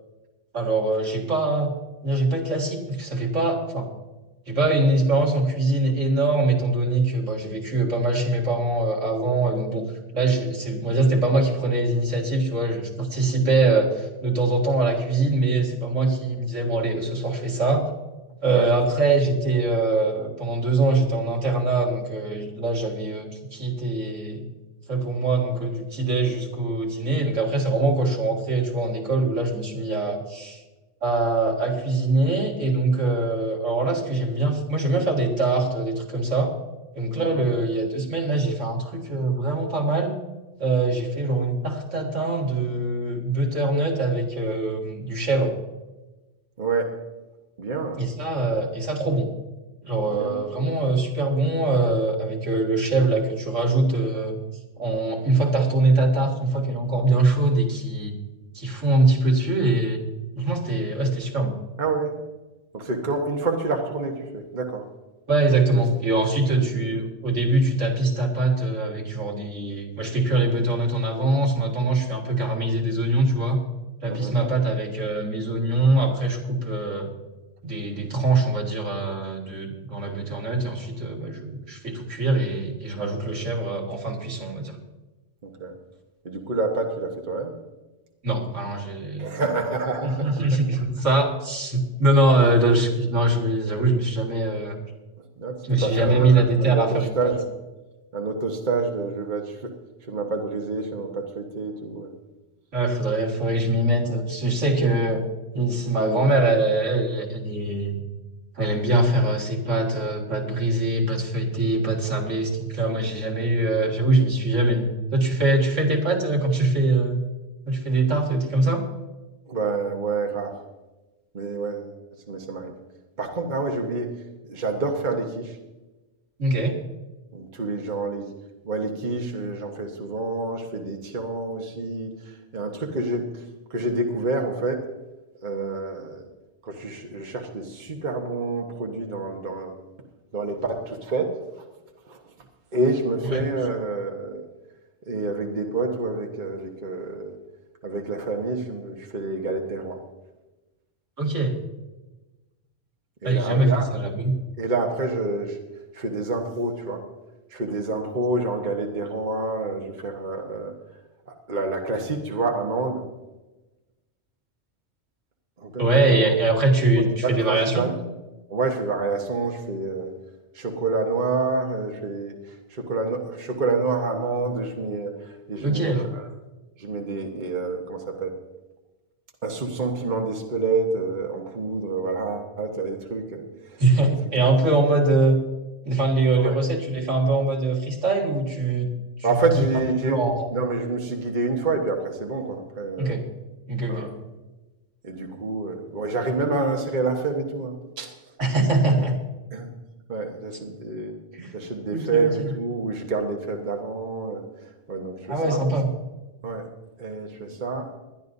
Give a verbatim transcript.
Alors, euh, j'ai pas, non, j'ai pas de classique parce que ça fait pas, enfin, j'ai pas une expérience en cuisine énorme étant donné que bah, j'ai vécu euh, pas mal chez mes parents euh, avant. Et donc bon, là, je, c'est, on va dire, c'était pas moi qui prenais les initiatives, tu vois. Je, je participais euh, de temps en temps à la cuisine, mais c'est pas moi qui me disais, bon, allez, ce soir, je fais ça. Euh, après, j'étais euh, pendant deux ans, j'étais en internat, donc euh, là, j'avais euh, tout qui était fait pour moi, donc euh, du petit-déj jusqu'au dîner. Donc après, c'est vraiment quand je suis rentré, tu vois, en école où là, je me suis mis à, à, à cuisiner. Et donc, euh, alors là, ce que j'aime bien, moi, j'aime bien faire des tartes, des trucs comme ça. Et donc là, le- il y a deux semaines, là, j'ai fait un truc euh, vraiment pas mal. Euh, j'ai fait genre une tarte tatin de butternut avec euh, du chèvre. Ouais, bien, Et ça, euh, et ça, trop bon. Genre bien. euh, vraiment euh, super bon euh, avec euh, le chèvre là que tu rajoutes euh, en, une fois que tu as retourné ta tarte, une fois qu'elle est encore bien chaude et qui, qui fond un petit peu dessus. Et franchement, c'était ouais, c'était super bon. Ah ouais. Donc c'est quand une fois que tu l'as retourné, tu fais. D'accord. Ouais, exactement. Et ensuite, tu, au début, tu tapisses ta pâte euh, avec genre des. Moi, je fais cuire les butternuts en avance. En attendant, je fais un peu caraméliser des oignons, tu vois. Je tapisse Mhm. ma pâte avec euh, mes oignons. Après, je coupe euh, des, des tranches, on va dire, euh, de, dans la butternut. Et ensuite, euh, bah, je, je fais tout cuire et, et je rajoute le chèvre euh, en fin de cuisson, on va dire. Ok. Et du coup, la pâte, tu l'as fait toi-même? Non, alors j'ai. Ça. Non, non, euh, non, je, non, je- j'avoue, je me suis jamais, euh, Ah, tu je me t'es pas suis fait jamais mis la un, un déterre à faire une pâte. auto-stage, un auto-stage de je vais, je fais, je fais ma pâte brisée, je fais ma pâte feuilletée et tout. Ouais. Ouais, faudrait, faudrait que je m'y mette. Parce que je sais que c'est ma grand-mère, elle, elle, elle est- elle aime bien faire euh, ses pâtes, euh, pâtes brisées, pâtes feuilletées, pâtes sablées, ce truc-là. Moi, j'ai jamais eu, euh, j'avoue, je m'y suis jamais mis. Toi, tu fais, tu fais tes pâtes euh, quand tu fais, euh, quand tu fais des tartes, des trucs comme ça? Bah ouais, rare. Mais ouais, ça, mais ça m'arrive. Par contre, ah ouais, j'ai oublié, j'adore faire des quiches. Ok. Tous les gens, les, ouais, les quiches, euh, j'en fais souvent, je fais des tiens aussi. Il y a un truc que j'ai que j'ai découvert en fait, euh, quand je, je cherche des super bons produits dans, dans, dans les pâtes toutes faites, et je me fais, Ouais. euh, et avec des potes ou avec, avec, euh, avec la famille, je, me- je fais les galettes des rois. Ok. Et Ah, j'ai là, et jamais fait ça, là, j'avoue. et là après, je, je, je fais des impros, tu vois. Je fais des impros, genre galette des rois, euh, je vais faire euh, euh, la, la classique, tu vois, amande. En fait, Ouais, et, et après, tu, tu fais pâte des variations. principale. Ouais, je fais variation, je fais euh, chocolat noir, euh, je fais chocolat, no- chocolat noir amande, je mets, euh, et je mets, Ok. euh, je mets des, des, euh, comment ça s'appelle? Un soupçon de piment d'Espelette euh, en poudre, voilà, tu as des trucs. Des trucs Et un peu en mode. euh, Enfin, les, les ouais. recettes, tu les fais un peu en mode freestyle ou tu, En tu te fait, guides un j'ai, peu j'ai- en. non, mais je me suis guidé une fois et puis après, c'est bon, quoi. Après, Ok. euh, Ok, voilà. ok. Et du coup, euh, ouais, j'arrive même à insérer la fève et tout, hein. Ouais, j'achète des, j'achète des Ok, fèves et ok. tout, ou je garde les fèves d'avant. euh, ouais, donc je fais Ah ouais, ça. sympa. Ouais, et je fais ça.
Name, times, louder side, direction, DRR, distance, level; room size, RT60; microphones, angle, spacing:
voice 1, 0.5-1.7 2.0-3.9 4.5-9.9 10.1-17.9 18.4-24.4 24.9-30.6 31.0-36.5 37.0-40.2 40.6-45.6 48.0-49.3 49.8-54.4 54.8-58.1 58.5-60.0 60.4-61.6 65.3-73.6 74.0-77.1 77.6-84.8 88.2-89.4 90.0-94.8 95.6-97.3 102.7-105.2 105.5-108.0 108.6-117.2 117.6-118.8 126.4-126.8 143.2-143.4 151.2-151.5 153.2-154.3 165.8-167.9 175.6-176.0 183.8-185.4 185.8-188.9 189.3-189.7 190.0-190.5 193.0-193.2 193.7-194.1 198.4-199.2 201.3-201.5 201.9-202.5 205.3-205.9, right 2 dB, 75° right, -1 dB, 2.5 m, -23 dB
voice 2, 46.6-46.9 47.6-48.0 50.0-50.5 61.8-62.2 62.7-64.9 65.7-65.8 66.5-66.9 74.0-74.5 85.4-85.7 86.2-87.5 89.2-90.5 95.4-97.5 98.1-99.7 100.1-102.1 119.5-120.6 121.3-121.9 122.3-122.7 123.2-124.1 124.5-125.6 127.3-128.3 128.6-133.4 133.7-134.8 135.4-136.2 136.6-139.7 140.3-141.4 142.1-142.2 142.7-144.4 145.1-147.3 147.8-150.0 153.2-153.9 154.6-155.6 155.9-157.0 157.5-160.7 161.3-163.0 165.6-166.3 167.0-168.0 168.5-170.1 170.5-172.3 172.7-176.2 176.8-178.4 179.4-183.5 183.7-183.8 184.4-184.5 186.3-186.6 189.2-190.2 190.5-193.1 193.9-194.1 195.0-198.1 199.5-199.7 200.1-201.2 201.5-204.4 204.9-205.6 206.4-206.6 207.0-207.9, right 3 dB, 40° right, 2 dB, 1.3 m, -28 dB
20.5 x 11.5 x 2.7 m, 1.1 s
omnidirectional pair, 1.2 m